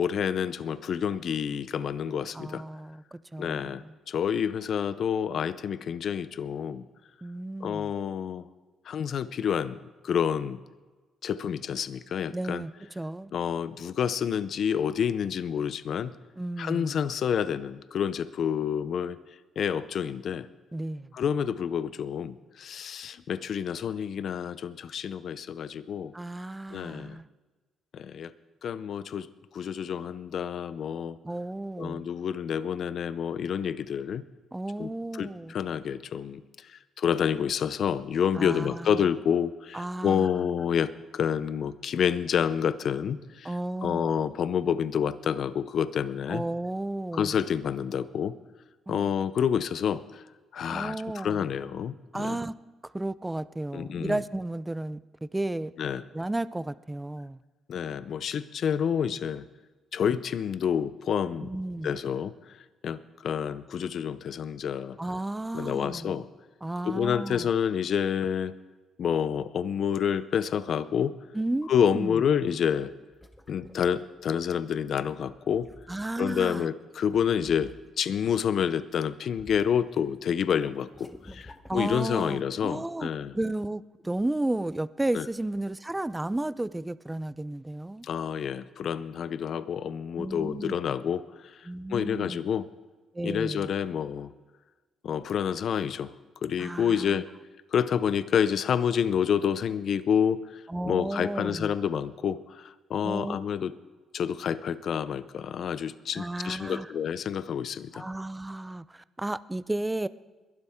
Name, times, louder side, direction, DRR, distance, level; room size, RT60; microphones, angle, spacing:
voice 1, 0.0-2.6 3.4-6.8 7.6-8.4 8.9-9.8 10.0-10.6 11.2-12.6 13.3-16.1 16.6-19.2 19.6-20.5 21.1-26.1 26.7-27.2 27.9-28.3 28.6-29.3 29.5-31.2 31.8-34.2 34.8-43.5 43.8-46.4 47.1-48.4 48.9-50.2 50.5-52.4 53.7-54.2 55.8-56.0 57.7-59.4 59.9-61.5 61.8-62.6 62.8-65.0 65.5-66.3 66.8-68.5 69.0-71.2 71.7-72.9 73.5-75.7 76.2-83.3 85.1-85.3 88.0-92.7 93.2-94.3 95.0-96.1 96.4-97.3 97.7-103.7 104.1-108.0, left 8 dB, 60° left, 15 dB, 0.5 m, -28 dB
voice 2, 2.3-4.0 7.2-7.9 12.3-13.3 16.4-17.0 20.7-21.1 26.1-27.3 31.2-32.1 34.5-35.5 38.3-39.1 39.7-40.4 43.4-44.3 46.3-47.4 48.9-49.1 50.7-51.4 52.1-52.5 52.8-55.7 56.1-57.4 61.4-62.0 65.0-66.2 66.6-67.5 71.3-72.3 75.9-76.7 81.7-88.1 90.2-90.8 91.7-92.5 93.1-93.7 96.6-97.2 100.7-101.8 103.0-103.4 106.1-106.9 107.9-110.1, right 2 dB, 10° right, 16 dB, 0.5 m, -33 dB
sound 1, 72.8-74.7 75.1-76.3 77.1-78.2 78.8-80.0 80.3-82.4, left 1 dB, 10° left, 1.0 m, -51 dB
22.0 x 12.0 x 3.6 m, 1.3 s
cardioid pair, 90°, 0 cm